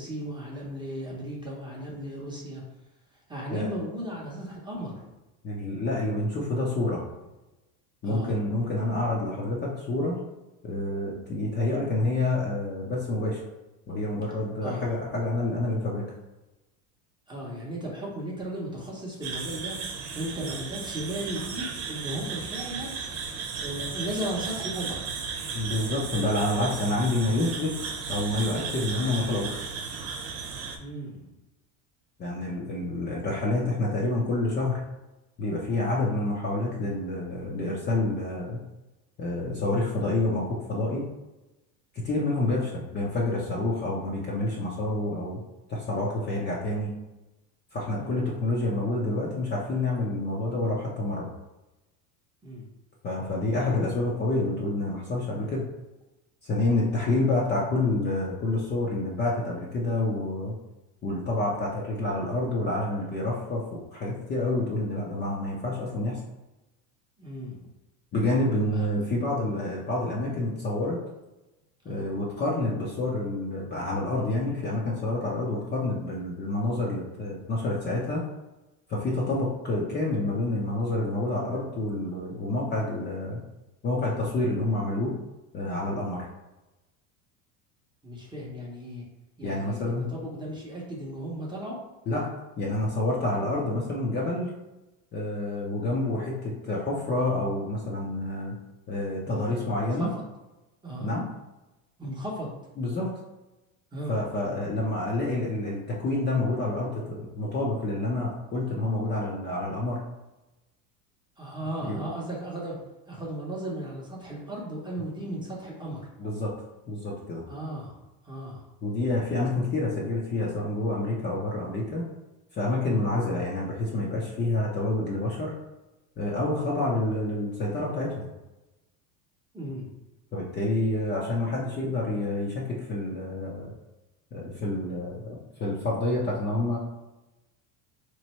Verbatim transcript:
الصين واعلام لامريكا واعلام لروسيا، اعلام لا موجوده على سطح القمر. يعني لا، اللي بنشوفه ده صورة. اه ممكن ممكن انا اعرض لحضرتك صورة آه، يتهيأ لك ان هي آه، بث مباشر، وهي مجرد اه حاجة حاجة انا اللي انا اللي مفبركها. اه يعني انت بحكم ان انت راجل متخصص في المجال ده، انت ما عندكش بال ان هم فعلا آه، نزلوا على سطح القمر. بالظبط، بل على العكس انا عندي ما يثبت او ما يؤكد ان هم ما طلعوش. امم يعني ال- ال- الرحلات احنا تقريبا كل شهر بيبقى فيه عدد من المحاولات لل- لإرسال آه، صواريخ فضائية ومكوك فضائي. كتير منهم بيفشل، بينفجر الصاروخ أو ما بيكملش مساره أو تحصل عطل فيرجع تاني. فاحنا بكل التكنولوجيا الموجودة دلوقتي مش عارفين نعمل الموضوع ده ولو حتى مرة. امم ف- فدي أحد الأسباب القوية اللي بتقول إن ما حصلش قبل كده. ثانيا التحليل بقى بتاع كل كل الصور اللي اتبعتت قبل كده و... والطبعة بتاعت الرجل على الأرض والعالم اللي بيرفرف وحاجات كتير قوي بتقول إن لا، ده ما ما ينفعش أصلا يحصل. امم بجانب إن في بعض ال... بعض الأماكن اتصورت آه، واتقارنت بالصور اللي بقى على الأرض. يعني في أماكن اتصورت على الأرض واتقارنت بال- بالمناظر اللي ات- اتنشرت ساعتها. ففي تطابق كامل ما بين المناظر اللي موجودة على الأرض وال- وموقع ال- موقع التصوير اللي هم عملوه آه، على القمر. مش فاهم يعني ايه، يعني يعني مثلا التطابق ده مش يأكد ان هم طلعوا؟ لا، يعني انا صورت على الارض مثلا جبل آه، وجنبه حته حفره او مثلا آه، آه، تضاريس معينه. منخفض. اه نعم، منخفض. بالظبط. ف- اه فلما الاقي ال- ال- التكوين ده موجود على الارض مطابق للي انا قلت ان هو موجود على ال- على القمر. اه اه يبقى قصدك اخدوا اخدوا مناظر من على سطح الارض وقالوا إن دي من سطح القمر. بالظبط بالظبط كده. اه اه ودي في اماكن كتيره سجلت فيها سواء جوه امريكا او بره امريكا، في اماكن منعزله يعني بحيث ما يبقاش فيها تواجد لبشر آه، او خضع لل- للسيطره بتاعتهم. امم فبالتالي عشان ما حدش يقدر ي- يشكك في ال في ال في الفرضية بتاعت إن هم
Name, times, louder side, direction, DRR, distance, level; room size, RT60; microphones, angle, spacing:
voice 1, 0.0-2.6 3.3-5.1 8.0-8.3 14.6-14.8 17.3-19.8 20.1-22.9 23.6-25.0 30.8-31.2 47.9-48.2 52.4-52.6 67.2-67.6 68.6-69.2 71.8-72.0 79.1-79.3 88.0-89.0 89.4-91.8 99.3-99.6 100.0-100.1 100.8-101.1 102.0-102.5 103.9-104.2 111.4-112.8 113.1-116.1 117.5-117.9 118.2-118.6 122.9-123.1 129.5-129.9, right 1 dB, 10° right, -3 dB, 0.8 m, -36 dB
voice 2, 5.4-7.0 8.0-10.2 10.6-13.4 13.9-16.0 25.5-27.7 28.1-29.5 32.2-34.8 35.4-38.6 39.2-41.1 42.0-45.4 45.7-46.9 47.7-51.3 53.0-55.7 56.4-60.5 61.0-66.2 68.1-71.0 71.9-78.2 78.9-83.4 83.8-85.1 85.5-86.3 89.4-90.1 92.1-92.3 92.6-94.5 95.1-98.6 98.9-100.1 101.0-101.2 102.8-103.1 104.1-110.0 111.8-112.0 116.2-116.5 116.9-117.4 118.8-122.0 122.5-125.5 126.2-128.3 130.3-133.7 134.3-136.8, left 2 dB, 25° left, -4 dB, 0.6 m, -28 dB
sound 1, 19.2-30.8, right 5 dB, 85° right, 0.9 m, -35 dB
3.1 x 2.5 x 4.2 m, 1.0 s
supercardioid pair, 140°, 43 cm